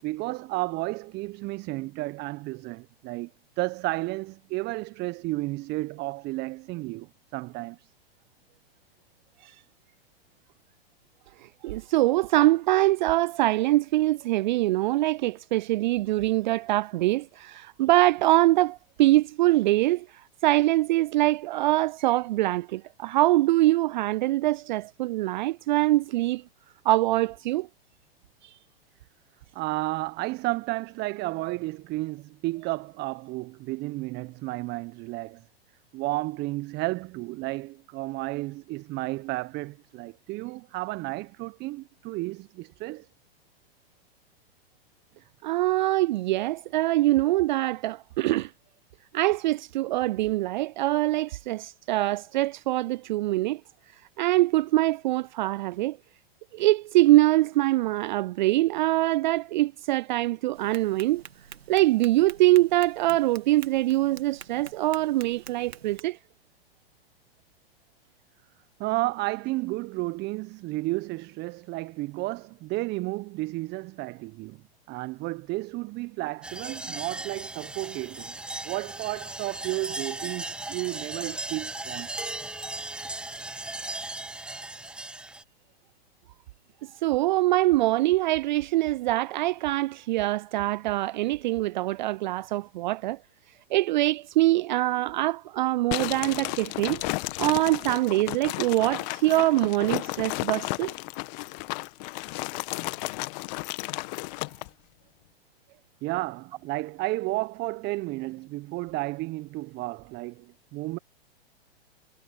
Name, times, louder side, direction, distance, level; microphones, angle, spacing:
voice 1, 0.0-3.3 3.6-7.9 29.5-35.4 35.9-43.1 68.8-74.6 74.9-78.4 78.6-82.1 106.0-111.0, right 21 dB, 35° right, 1.2 m, -32 dB
voice 2, 11.4-26.4 26.8-27.7 28.4-28.5 45.4-48.5 49.1-53.6 54.2-56.0 56.5-61.2 61.7-66.2 86.8-93.2 93.7-97.1 97.4-100.9, right 17 dB, 50° right, 0.4 m, -24 dB
Tap, 60.5-66.0, right 8 dB, 75° right, 2.2 m, -47 dB
sound 1, 76.4-85.4, right 2 dB, 5° right, 0.7 m, -37 dB
sound 2, 95.9-104.7, left 27 dB, 45° left, 1.7 m, -33 dB
figure-of-eight pair, 105°, 31 cm